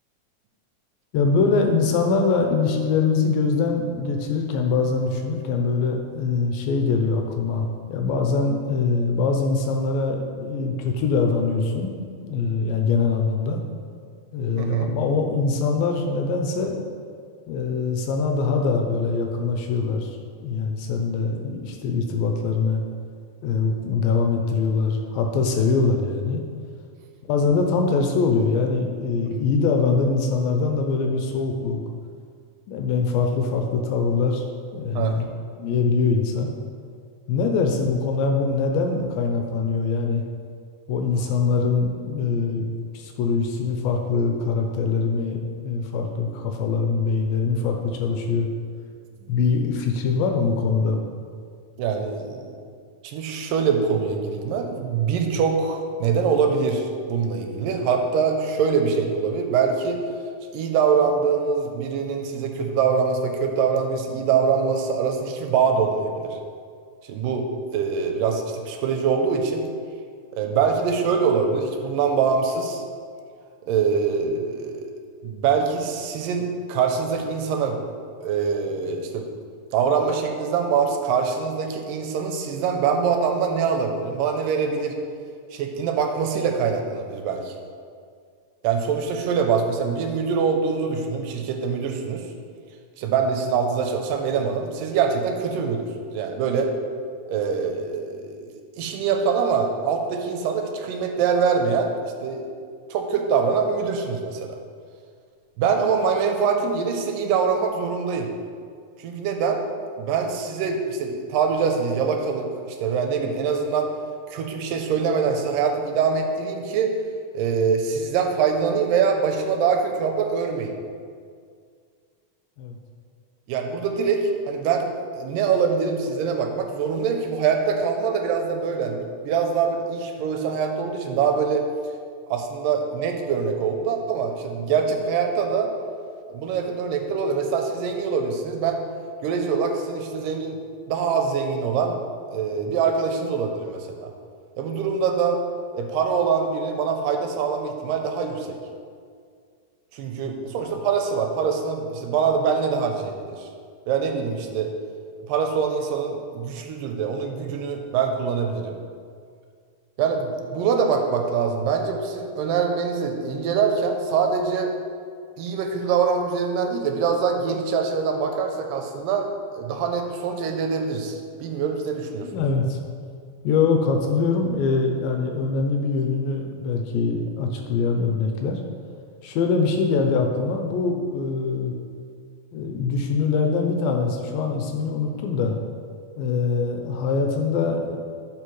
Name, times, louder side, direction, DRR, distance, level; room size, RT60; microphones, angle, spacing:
voice 1, 1.1-12.0 12.2-13.6 14.3-16.8 17.5-22.8 23.4-26.4 27.3-31.8 32.7-34.4 34.7-35.3 35.6-36.5 37.3-40.2 40.9-42.7 42.9-48.5 49.3-51.0 122.6-122.8 150.2-150.3 172.2-172.8 173.4-178.6 179.2-181.7 182.5-185.6 186.2-188.0, left 4 dB, 85° left, 3 dB, 2.4 m, -23 dB
voice 2, 51.8-52.5 53.0-60.0 60.5-66.4 67.0-69.7 70.3-72.8 73.7-74.9 75.2-77.8 78.2-79.3 79.7-85.0 85.5-87.5 88.6-92.3 93.0-96.7 97.3-98.5 98.8-101.9 102.2-102.4 102.9-104.6 105.6-108.3 109.0-109.6 110.0-112.5 112.8-113.9 114.3-116.9 117.3-120.7 123.5-131.6 132.3-135.7 136.3-138.8 139.2-140.6 140.9-142.0 142.3-144.1 144.6-145.4 145.7-148.6 149.9-153.5 153.9-154.7 155.3-158.7 160.0-164.7 165.4-169.3 169.5-172.3, right 6 dB, 80° right, 4 dB, 2.2 m, -24 dB
11.5 x 5.2 x 3.1 m, 2.1 s
omnidirectional pair, 4.1 m